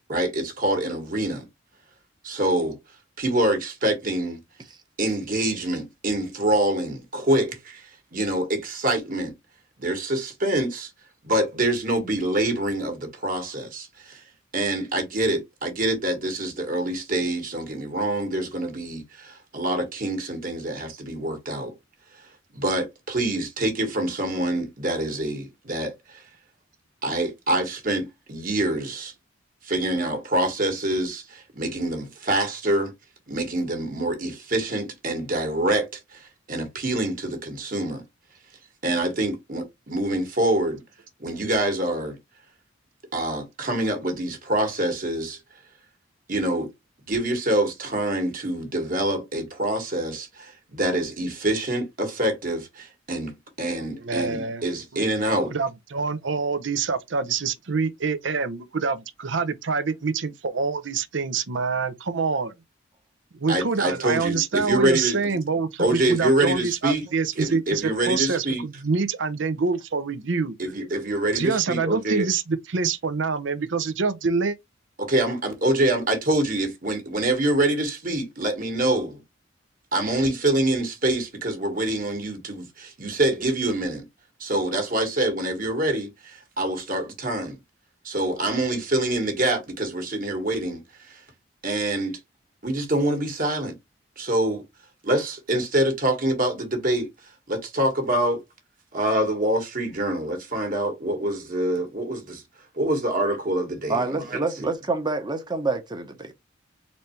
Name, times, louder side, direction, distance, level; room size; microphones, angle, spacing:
voice 1, 0.1-1.5 2.2-2.8 3.2-4.4 5.0-9.3 9.8-10.9 11.2-14.2 14.5-21.7 22.5-26.2 27.0-29.1 29.6-32.9 33.3-38.0 38.8-40.8 41.2-42.2 43.1-45.4 46.3-46.7 47.1-55.5 63.5-65.4 65.8-67.1 67.3-68.6 70.6-72.3 75.0-79.2 79.9-84.0 84.4-87.6 88.0-91.2 91.6-92.2 92.6-93.7 94.2-94.6 95.0-97.1 97.5-98.4 98.9-102.4 102.7-104.7, right 1 dB, 45° right, 1.5 m, -25 dB
voice 2, 54.0-55.0 55.5-62.5 63.4-70.6 71.3-74.6, right 4 dB, 65° right, 0.7 m, -26 dB
voice 3, 103.9-106.3, right 3 dB, 25° right, 0.9 m, -27 dB
4.1 x 3.3 x 3.1 m
head